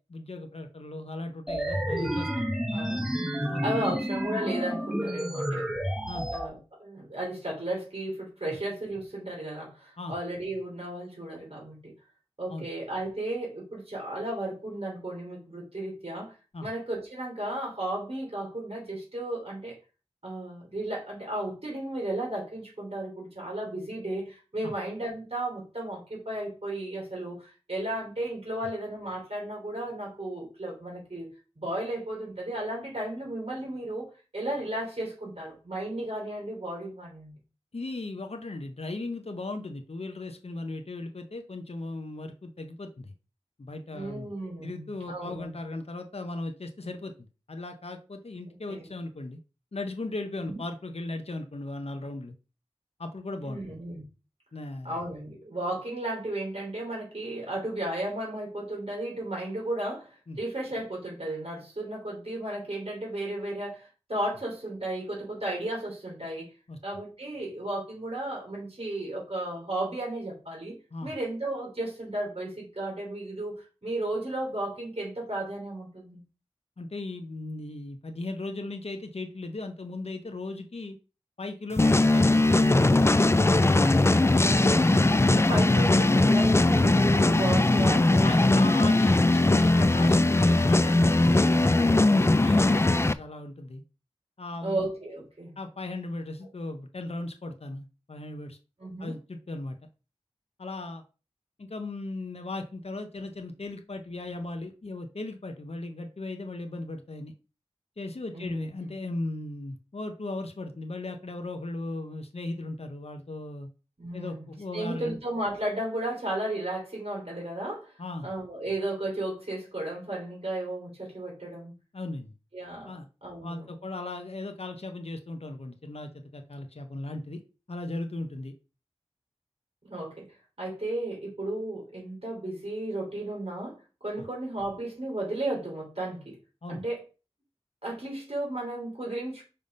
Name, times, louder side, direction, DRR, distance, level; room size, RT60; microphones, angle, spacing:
voice 1, 0.1-2.3 3.5-4.0 6.1-6.3 8.5-8.6 10.0-10.2 12.5-12.7 16.5-16.7 24.6-24.7 37.7-43.1 43.6-44.3 44.6-47.1 47.5-49.4 49.7-52.3 53.0-53.8 54.5-55.0 60.3-60.4 66.7-66.8 70.9-71.1 76.8-81.0 81.4-83.4 87.9-93.8 94.4-94.9 95.6-98.6 99.0-99.8 100.6-101.0 101.6-107.3 108.0-113.7 114.1-115.2 118.0-118.3 121.9-122.3 122.9-123.1 123.4-127.4 127.7-128.5 134.2-134.3 136.6-136.8, left 2 dB, 65° left, 6 dB, 0.7 m, -37 dB
sound 1, 1.5-6.5, equal, 5° right, 1.2 m, -30 dB
voice 2, 2.7-3.1 3.6-5.8 6.3-11.9 12.4-19.8 20.2-31.3 31.6-37.4 43.9-45.5 48.5-48.8 50.4-50.6 53.4-54.0 54.8-66.5 66.8-70.8 71.0-76.2 84.3-88.6 94.6-95.5 98.8-99.1 108.3-108.9 114.0-114.4 114.7-121.8 122.5-122.9 123.2-123.8 129.9-136.4 136.7-137.0 137.8-139.4, right 1 dB, 60° right, -4 dB, 3.0 m, -34 dB
sound 2, 81.8-93.1, left 2 dB, 25° left, 0.3 m, -20 dB
5.5 x 3.4 x 5.2 m, 0.33 s
wide cardioid pair, 45°, 11 cm